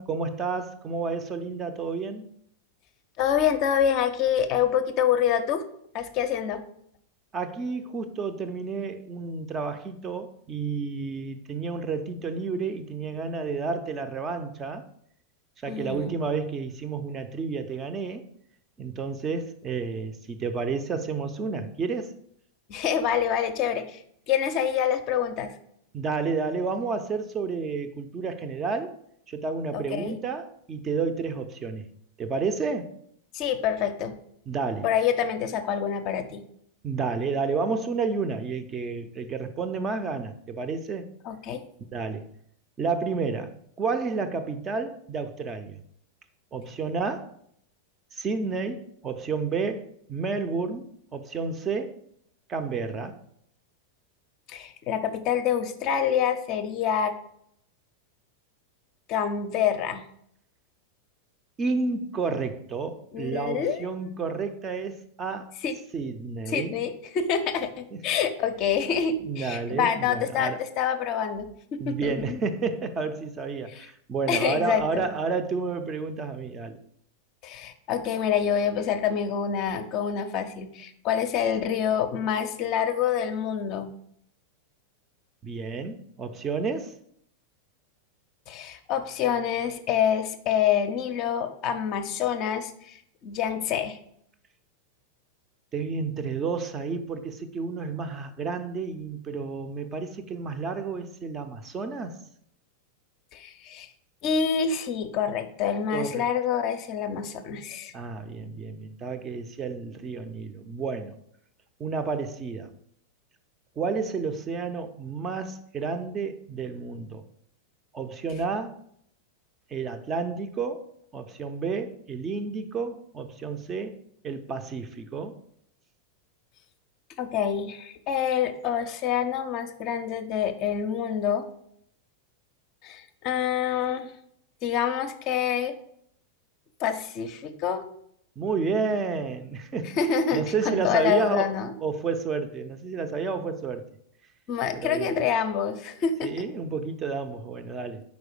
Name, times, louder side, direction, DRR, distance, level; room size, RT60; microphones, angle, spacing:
voice 1, 0.0-2.3 7.3-14.8 15.6-18.3 18.8-22.1 25.9-29.0 29.3-31.9 32.2-32.9 34.5-34.9 36.8-41.1 41.9-42.3 42.8-45.8 46.5-47.3 48.1-52.0 52.5-53.2 61.6-65.5 65.9-66.7 67.9-68.0 69.2-70.6 71.8-76.8 85.4-87.0 95.7-102.2 105.9-106.3 107.9-111.2 111.8-112.7 113.8-117.2 117.9-118.8 119.7-124.0 124.2-125.4 138.4-139.9 140.3-143.8 144.7-145.2 146.2-148.0, right 4 dB, 25° right, 9 dB, 0.5 m, -31 dB
voice 2, 3.2-5.6 5.9-6.6 15.7-16.1 22.7-25.6 29.7-30.1 33.3-34.2 34.8-36.4 41.2-41.6 54.5-57.1 59.1-60.0 63.1-63.8 65.6-65.7 66.5-72.4 73.8-73.9 74.3-75.1 77.4-83.9 88.5-94.0 103.3-103.9 104.2-107.9 127.2-131.5 132.8-134.1 134.6-135.8 136.8-137.8 140.0-141.7 144.5-146.5, left 8 dB, 40° left, 9 dB, 0.5 m, -27 dB
4.8 x 4.1 x 4.7 m, 0.69 s
figure-of-eight pair, 90°, 0 cm